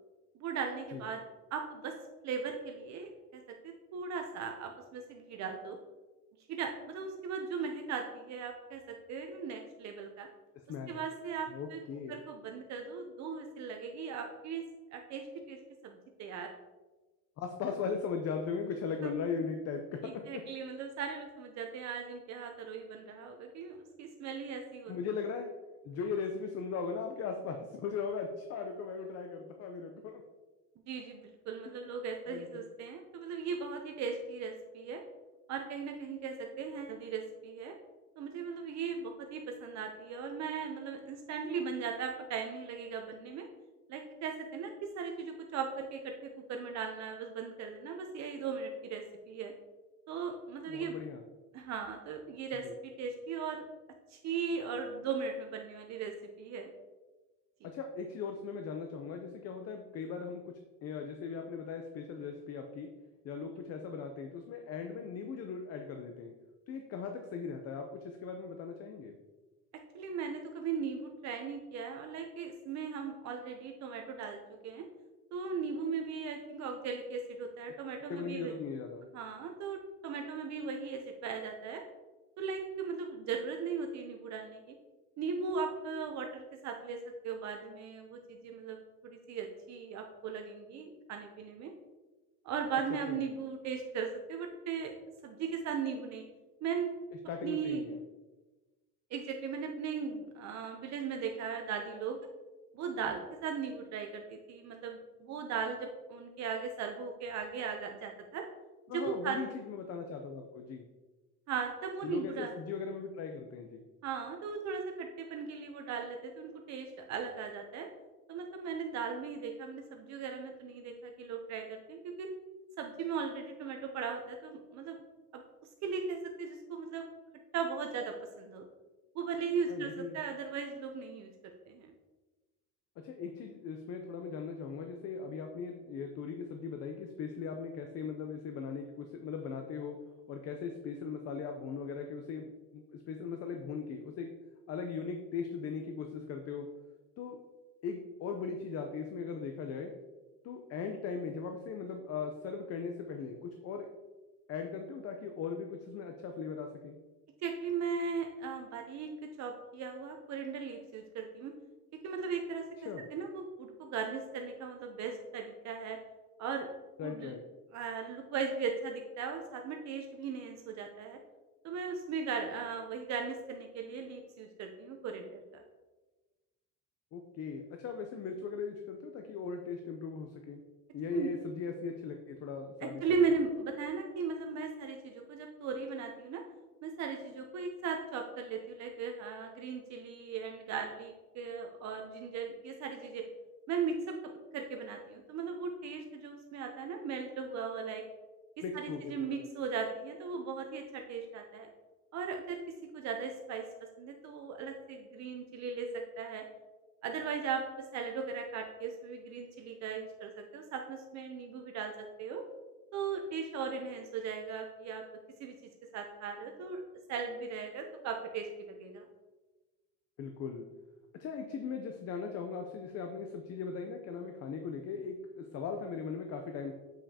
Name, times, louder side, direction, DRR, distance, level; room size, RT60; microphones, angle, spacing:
voice 1, 0.3-1.2 1.5-2.0 2.2-5.8 6.5-10.3 10.9-11.8 12.1-14.6 14.9-15.6 15.8-16.5 19.0-19.1 20.0-24.9 30.9-35.0 35.5-37.8 38.2-43.5 43.9-49.5 50.1-51.0 51.5-53.7 54.1-56.7 69.9-74.9 75.3-78.5 79.1-81.8 82.4-84.8 85.2-91.7 92.4-94.9 95.2-96.3 96.6-97.0 97.4-97.8 99.1-102.2 102.7-108.5 108.9-109.4 111.5-112.5 114.0-117.9 118.3-122.3 122.8-125.0 125.3-125.4 125.8-127.1 127.5-128.6 129.1-131.3 131.7-131.9 157.4-161.5 161.9-166.0 166.4-166.7 167.0-167.3 167.7-171.2 171.6-175.6 181.1-181.3 182.8-186.4 186.8-193.3 193.7-194.2 194.5-198.0 198.6-201.7 202.1-203.7 204.0-206.4 207.0-212.5 212.9-215.0 215.4-215.6 215.9-216.8 217.1-219.0, right 5 dB, 55° right, 3 dB, 0.6 m, -38 dB
voice 2, 11.5-12.2 17.4-20.2 24.9-25.5 25.8-30.2 32.3-32.6 50.6-51.2 52.6-52.7 57.6-60.5 60.8-62.9 63.2-66.3 66.7-69.2 78.1-79.1 93.1-93.2 97.3-98.0 108.9-110.9 112.0-113.8 129.7-130.2 133.0-140.0 140.3-144.3 144.7-146.7 147.2-147.4 147.8-149.9 150.4-153.9 154.5-157.0 162.9-163.1 167.0-167.4 177.1-180.6 180.9-183.0 198.6-199.4 220.2-220.7 221.2-226.7, left 5 dB, 50° left, 5 dB, 0.6 m, -39 dB
7.5 x 5.4 x 2.8 m, 1.2 s
cardioid pair, 155°, 32 cm